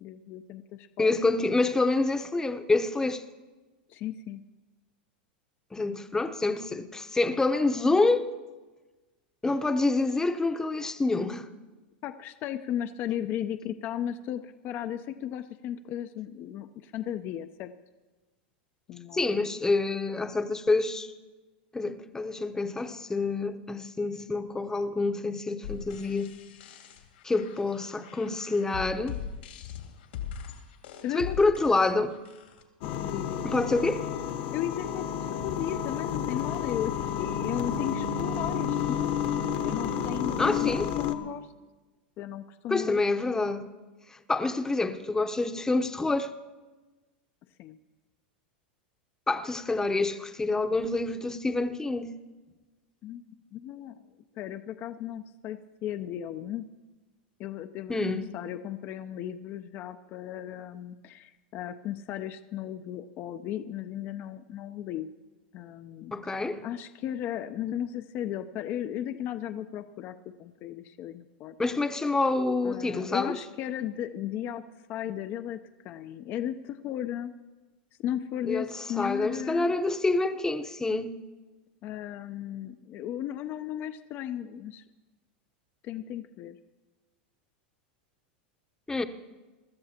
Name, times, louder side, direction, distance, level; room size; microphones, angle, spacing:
voice 1, 0.0-1.3 3.9-4.4 9.4-9.6 12.0-17.7 18.9-19.4 31.0-31.8 32.8-33.4 34.5-39.2 39.6-41.4 42.2-43.0 47.6-47.8 53.0-54.0 54.4-56.7 57.4-65.1 65.5-71.5 72.6-74.6 74.9-75.6 75.8-77.3 78.0-79.7 81.8-84.8 85.8-86.6, left 11 dB, 45° left, 0.7 m, -36 dB
voice 2, 1.0-3.2 5.7-8.3 9.4-11.5 19.1-21.1 21.7-26.3 27.2-29.2 31.1-32.2 33.4-34.0 40.4-40.9 42.7-43.7 44.3-46.3 49.3-52.1 57.9-58.2 66.1-66.6 71.6-73.4 78.4-81.1 88.9-89.0, left 3 dB, 10° left, 0.9 m, -27 dB
sound 1, 25.6-32.6, left 8 dB, 80° left, 2.5 m, -41 dB
sound 2, 32.8-41.1, left 8 dB, 60° left, 1.3 m, -31 dB
24.5 x 13.0 x 2.9 m
hypercardioid pair, 115°, 5 cm